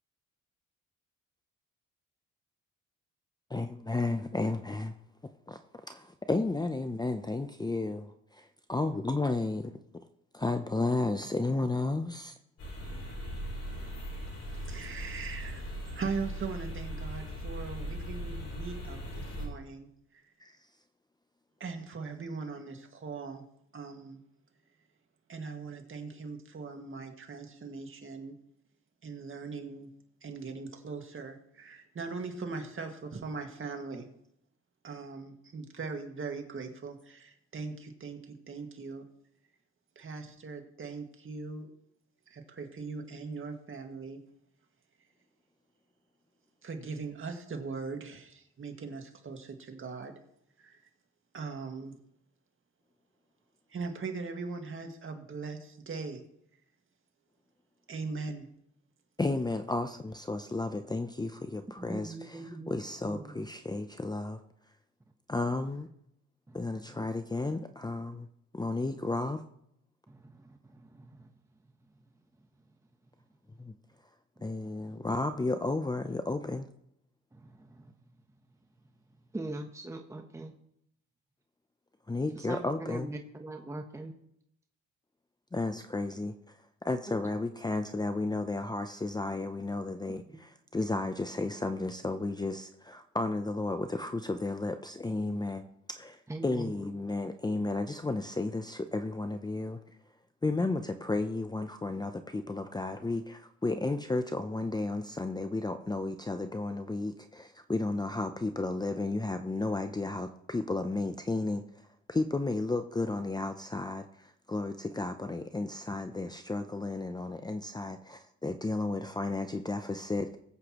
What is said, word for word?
Amen. Amen. Amen. Amen. Thank you. All right. God bless. Anyone else? I also want to thank God for waking me up this morning and for everyone on this call. Um, and I want to thank Him for my transformation in learning and getting closer, not only for myself, but for my family. Um, I'm very, very grateful. Thank you, thank you, thank you. Pastor, thank you. I pray for you and your family for giving us the word, making us closer to God. Um, and I pray that everyone has a blessed day. Amen. Amen. Awesome source. Love it. Thank you for your prayers. We so appreciate your love. Um, we're gonna try it again. Um, Monique, Rob. And Rob, you're over. You're open. No, it's not working. Monique, you're open. It wasn't working. That's crazy. That's all right. We cancel that. We know their heart's desire. We know that they desire to say something. So we just honor the Lord with the fruits of their lips. Amen. Amen. Amen. Amen. I just want to say this to every one of you. Remember to pray ye one for another, people of God. We, we're in church on one day on Sunday. We don't know each other during the week. We don't know how people are living. You have no idea how people are maintaining. People may look good on the outside, glory to God, but on the inside they're struggling, and on the inside they're dealing with financial deficit.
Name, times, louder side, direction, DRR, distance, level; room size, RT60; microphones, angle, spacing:
voice 1, 3.5-4.9 5.5-5.6 5.9-9.6 10.3-12.3 20.4-20.6 59.2-64.4 65.3-65.9 66.5-68.3 68.5-69.4 73.6-73.7 74.4-76.7 82.1-83.1 85.5-86.5 86.8-95.7 95.9-99.8 100.4-111.6 112.1-120.4, left 2 dB, 15° left, 8 dB, 0.6 m, -33 dB
sound 1, 12.6-19.5, equal, 55° left, 5.6 m, -39 dB
voice 2, 13.6-20.3 21.6-23.4 23.7-24.2 25.3-28.4 29.0-29.9 30.2-34.1 34.8-39.0 40.0-41.7 42.3-44.2 46.6-50.1 50.6-50.8 51.3-52.0 53.7-56.2 57.9-58.5, right 4 dB, 45° right, 4 dB, 2.0 m, -40 dB
voice 3, 61.8-62.8 63.0-63.5 66.5-66.8 70.1-71.3 77.3-77.9 79.3-80.5 82.4-84.1 87.1-87.2 90.1-90.2 96.3-96.8, right 2 dB, 10° right, 4 dB, 1.0 m, -42 dB
20.5 x 8.1 x 3.0 m, 0.75 s
cardioid pair, 90°, 30 cm